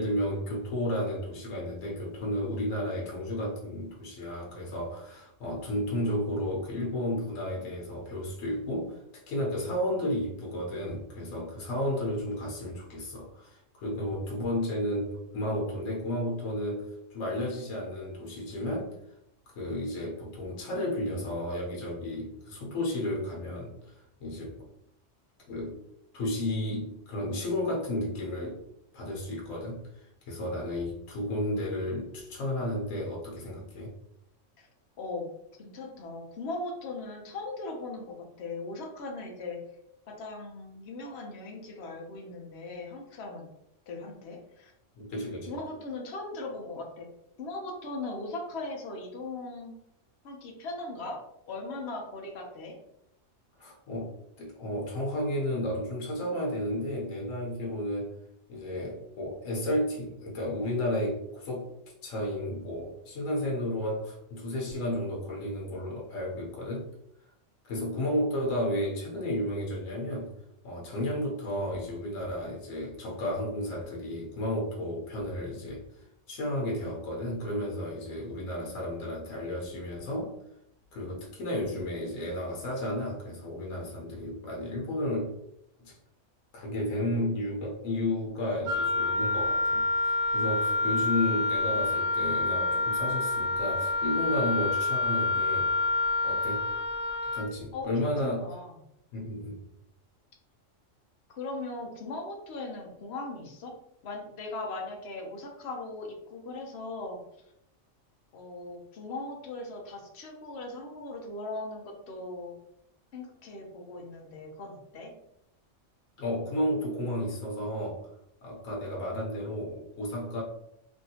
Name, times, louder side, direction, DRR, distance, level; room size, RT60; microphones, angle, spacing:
voice 1, 0.0-18.9 19.5-24.7 25.5-25.8 26.1-28.6 28.9-33.9 45.0-45.6 53.6-58.1 58.5-61.7 62.0-66.9 67.7-70.3 70.6-75.9 76.3-80.3 80.9-85.4 85.8-86.0 86.5-95.7 96.2-96.7 97.3-98.5 99.1-99.6 116.2-118.1 118.4-120.4, left 1 dB, 85° left, -3 dB, 1.2 m, -32 dB
voice 2, 35.0-35.3 35.6-39.6 40.1-43.5 43.9-44.7 45.4-47.1 47.4-49.8 50.2-51.2 51.5-52.8 97.7-98.7 101.3-103.7 104.0-107.2 108.3-112.5 113.1-115.1, left 2 dB, 60° left, 1 dB, 0.9 m, -39 dB
Wind instrument woodwind instrument, 88.7-97.5, left 3 dB, 80° right, 1.0 m, -28 dB
3.1 x 2.7 x 2.7 m, 0.77 s
omnidirectional pair, 1.3 m